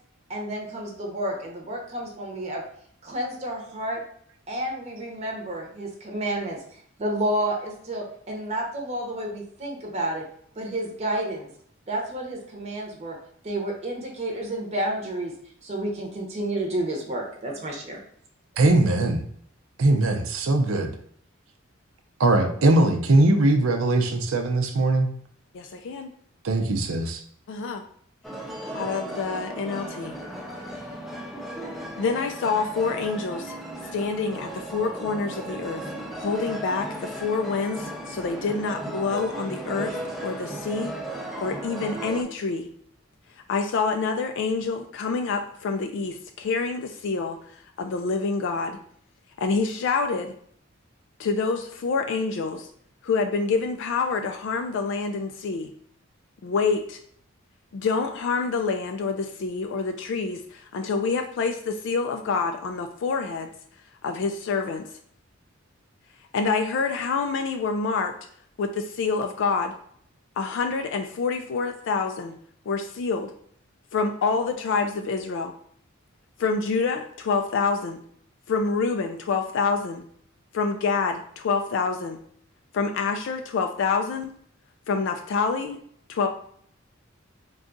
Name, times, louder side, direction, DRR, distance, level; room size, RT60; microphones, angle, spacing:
voice 1, 0.3-2.6 3.0-4.0 4.5-6.6 7.0-10.2 10.5-11.5 11.9-13.2 13.4-15.3 15.6-18.0, right 1 dB, 30° right, -1 dB, 0.8 m, -30 dB
voice 2, 18.6-19.2 19.8-20.9 22.2-25.1 26.4-27.2, right 2 dB, 75° right, 5 dB, 0.6 m, -20 dB
voice 3, 25.5-26.1 27.5-27.8 28.7-30.2 32.0-33.6 33.9-35.8 36.2-40.0 40.2-40.9 41.4-42.7 43.5-48.8 49.4-50.3 51.2-52.7 53.0-55.7 56.4-57.0 57.7-63.5 64.0-64.9 66.3-68.1 68.6-69.7 70.4-72.4 72.7-73.3 73.9-75.5 76.4-78.0 78.5-80.0 80.5-82.2 82.7-84.3 84.9-85.8 86.1-86.3, left 4 dB, 60° left, 5 dB, 0.3 m, -27 dB
sound 1, 28.2-42.2, right 1 dB, ahead, 0.4 m, -35 dB
3.6 x 2.3 x 3.8 m, 0.63 s
head